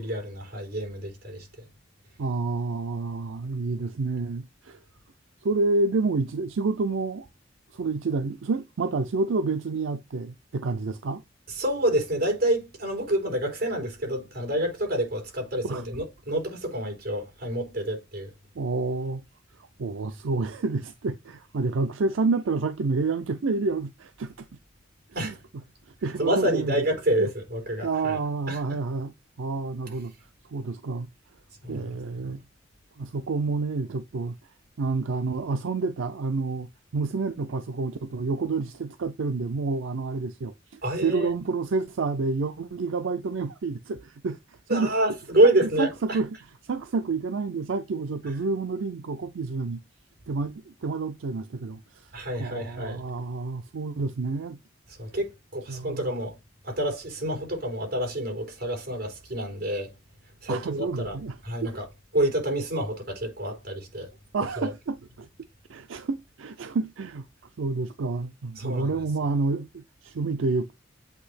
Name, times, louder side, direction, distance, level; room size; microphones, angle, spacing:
voice 1, 0.0-1.5 11.6-18.3 25.1-25.4 26.2-28.2 28.5-28.8 31.6-31.7 40.8-41.3 44.7-46.2 52.1-53.0 55.0-56.3 56.6-59.9 60.4-61.9 62.1-64.1 64.6-64.7 68.6-68.9, right 1 dB, 50° right, 3.4 m, -28 dB
voice 2, 2.2-4.8 5.4-7.3 7.7-11.2 15.6-15.8 18.6-19.2 19.8-24.5 25.2-25.4 26.0-26.7 27.2-27.3 27.8-30.1 30.5-31.1 31.7-32.4 33.0-34.4 34.8-36.7 36.9-45.0 45.6-46.4 46.6-49.8 50.3-54.6 55.7-56.1 60.5-61.8 64.3-65.3 65.7-67.2 67.6-70.7, right 3 dB, 80° right, 0.5 m, -29 dB
8.2 x 2.8 x 4.1 m
head